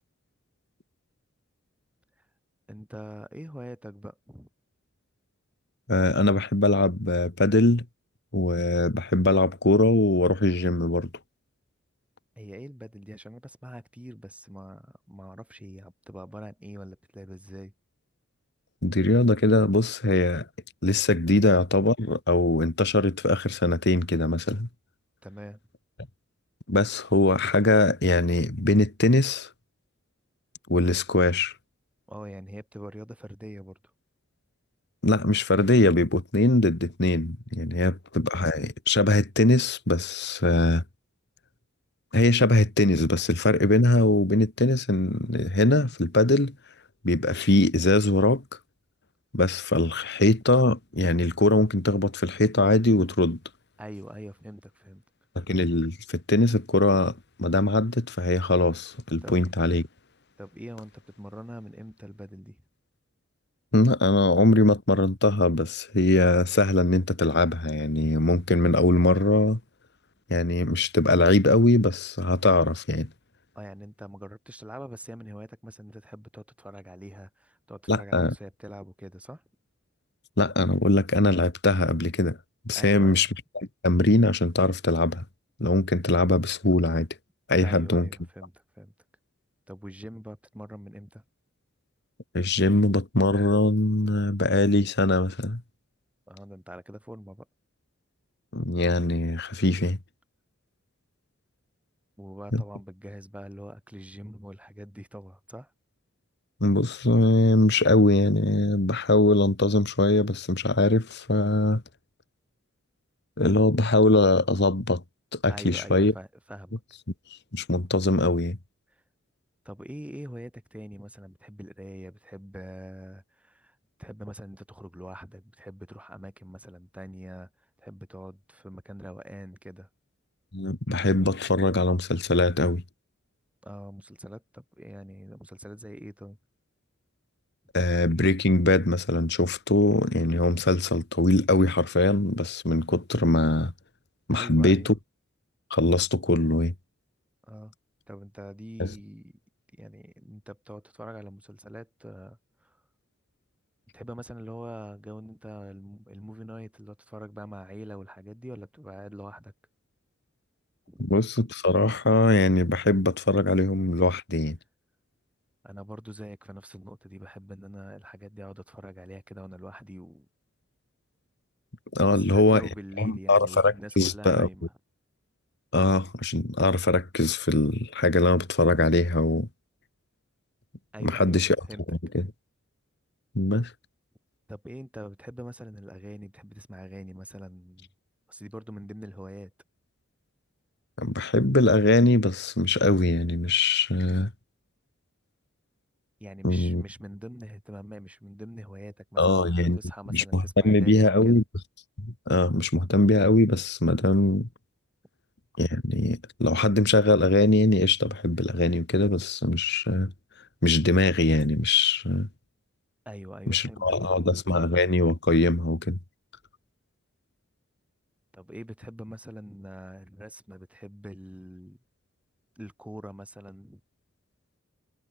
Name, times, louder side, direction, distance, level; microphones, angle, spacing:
voice 1, 2.7-4.5 12.4-17.7 25.2-25.6 32.1-33.8 53.8-55.0 59.2-59.5 60.4-62.6 73.6-79.4 82.8-83.2 87.6-88.9 89.7-91.2 96.3-97.5 102.2-105.7 115.5-116.8 118.9-119.0 119.6-127.5 127.8-129.9 133.6-136.4 144.3-144.9 147.5-147.7 148.1-149.3 149.7-152.8 153.9-159.5 160.9-161.1 165.6-170.3 172.0-174.7 180.9-181.4 181.7-181.9 184.5-187.9 188.3-189.5 196.2-201.4 213.1-214.3 218.3-221.8 222.6-223.8, equal, 5° right, 4.3 m, -43 dB
voice 2, 5.9-7.8 8.3-11.1 18.8-20.5 20.8-24.7 26.7-29.5 30.7-31.5 35.0-40.8 42.1-46.5 47.0-48.4 49.3-53.4 55.4-59.9 63.7-69.6 70.3-73.1 77.9-78.3 80.4-82.4 82.7-83.3 83.8-85.2 85.6-87.1 87.5-88.1 92.3-95.6 98.5-100.0 102.5-102.6 106.6-111.8 113.4-115.0 115.3-116.1 117.5-118.6 130.5-132.8 137.7-143.7 144.3-144.9 145.7-146.7 148.8-148.9 161.0-164.6 171.9-172.6 173.0-174.5 175.7-179.5 181.0-181.6 182.1-182.2 183.4-183.7 191.0-194.3 196.4-196.8 199.2-199.8 200.1-201.4 202.0-204.5 205.6-210.1 210.6-212.3 213.5-216.0, left 2 dB, 55° left, 1.9 m, -22 dB
head